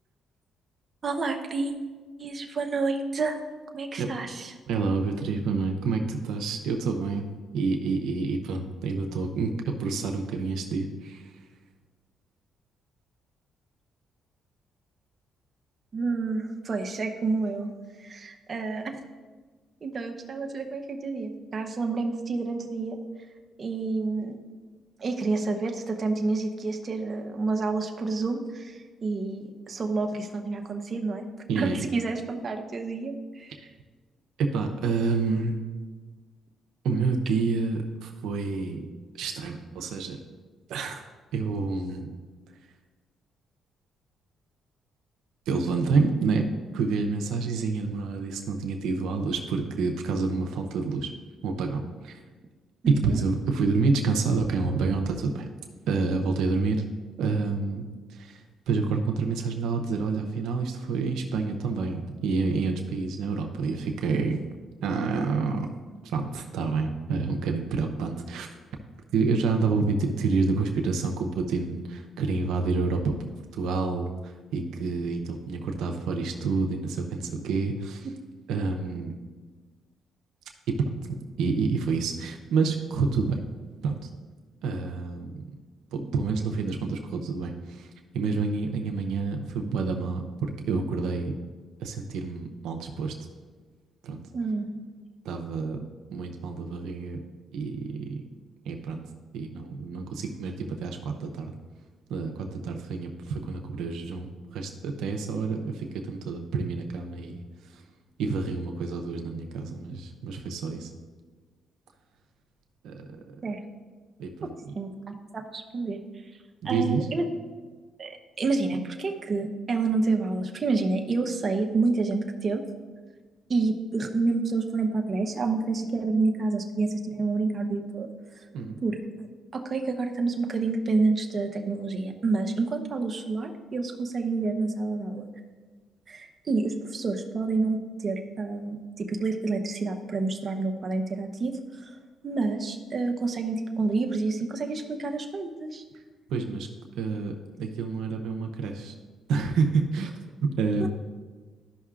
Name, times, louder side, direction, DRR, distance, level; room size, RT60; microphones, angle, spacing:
voice 1, 1.0-1.7 2.2-3.4 3.7-4.5 15.9-17.7 18.0-19.0 19.8-23.0 23.6-24.4 25.0-31.2 31.5-33.5 52.8-53.2 94.3-94.7 113.4-113.6 114.4-114.5 114.7-116.0 116.6-117.2 118.0-122.6 123.5-128.1 128.8-129.3 129.5-135.3 136.1-141.9 142.2-145.8, right 3 dB, 40° right, 3 dB, 0.8 m, -29 dB
voice 2, 4.7-7.3 7.5-11.4 31.5-31.9 33.6-33.7 34.4-35.6 36.8-38.8 39.1-40.2 40.7-41.0 41.3-42.1 45.5-46.5 46.7-51.1 51.4-52.2 52.9-55.5 55.9-56.8 57.2-64.4 64.8-65.7 66.1-68.5 69.1-73.1 73.5-78.1 78.5-79.2 80.7-81.0 81.4-83.5 83.8-84.1 84.6-85.5 85.9-91.3 91.8-93.1 94.0-94.2 95.2-95.8 96.1-97.2 97.5-98.2 98.6-99.0 99.3-101.5 102.1-107.8 108.2-110.9 112.8-113.3 114.2-114.7 116.6-117.1 128.5-128.8 146.3-146.7 146.9-148.9 149.3-151.0, right 4 dB, 85° right, 3 dB, 0.7 m, -28 dB
12.5 x 5.6 x 2.4 m, 1.4 s
cardioid pair, 90°, 0 cm